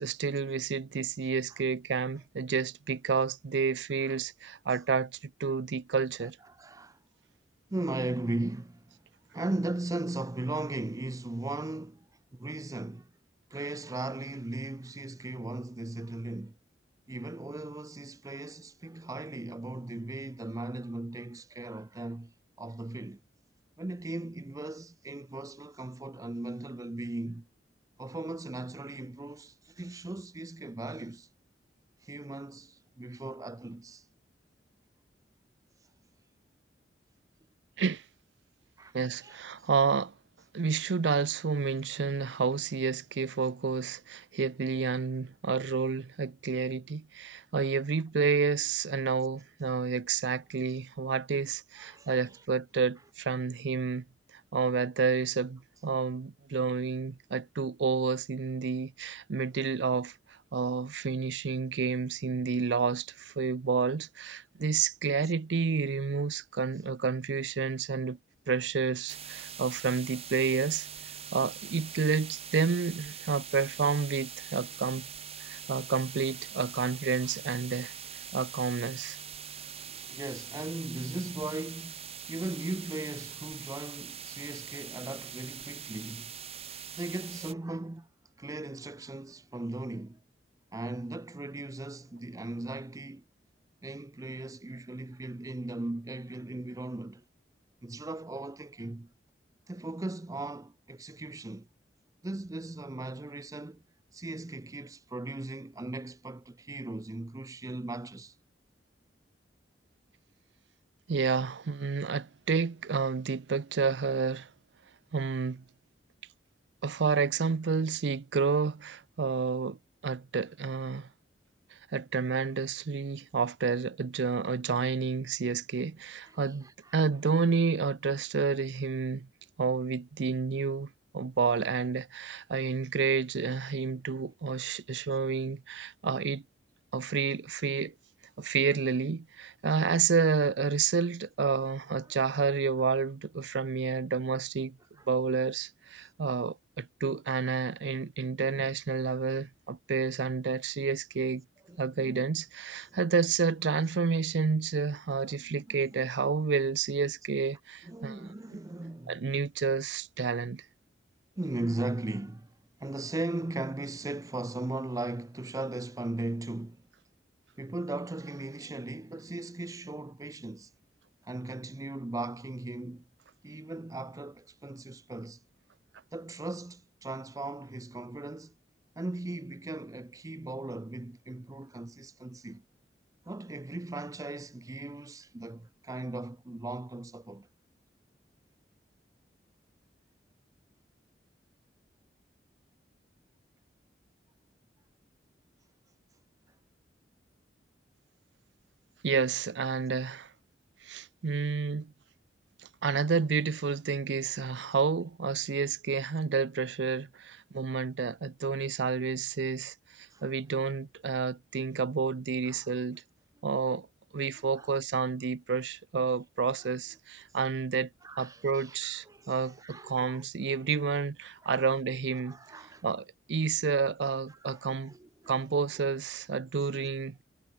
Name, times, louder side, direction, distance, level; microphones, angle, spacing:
voice 1, 0.0-5.1 5.4-6.4 37.8-38.0 38.9-40.1 40.5-54.0 54.5-60.1 60.5-68.2 68.5-70.9 71.3-75.1 75.4-77.9 78.3-79.2 111.1-114.5 115.1-115.6 116.8-119.8 120.0-121.1 121.9-126.7 126.9-129.3 129.6-136.4 136.9-137.9 138.4-144.8 145.1-151.4 151.8-158.2 159.1-160.6 199.0-200.3 200.8-201.9 202.8-213.0 213.4-213.9 214.1-217.9 218.2-222.4 222.8-224.9 225.3-227.2, right 5 dB, 80° right, 0.5 m, -30 dB
voice 2, 6.5-7.0 7.7-9.0 9.3-12.1 12.3-13.1 13.5-16.6 17.1-22.3 22.6-23.2 23.8-27.5 28.0-31.3 32.0-34.0 38.8-38.9 39.2-39.7 51.8-52.2 75.8-75.9 79.5-86.4 87.0-88.1 88.4-90.2 90.7-93.2 93.8-97.2 97.8-99.1 99.7-101.7 102.2-103.8 104.1-108.4 126.3-127.0 142.1-142.2 145.0-145.1 146.0-146.1 151.7-152.3 152.8-153.1 155.2-156.1 157.8-159.2 161.4-166.8 167.6-170.7 171.2-173.1 173.4-175.4 176.1-178.5 179.0-182.6 183.3-187.5 210.1-210.3 212.4-212.7 213.7-213.8 214.4-214.7 216.6-216.7 218.0-220.3 220.5-220.7 221.4-221.7 222.2-222.8 224.3-225.5 225.7-225.8 226.7-226.9, right 2 dB, 20° right, 0.5 m, -38 dB
sound 1, 69.1-87.5, right 8 dB, 35° right, 3.2 m, -43 dB
head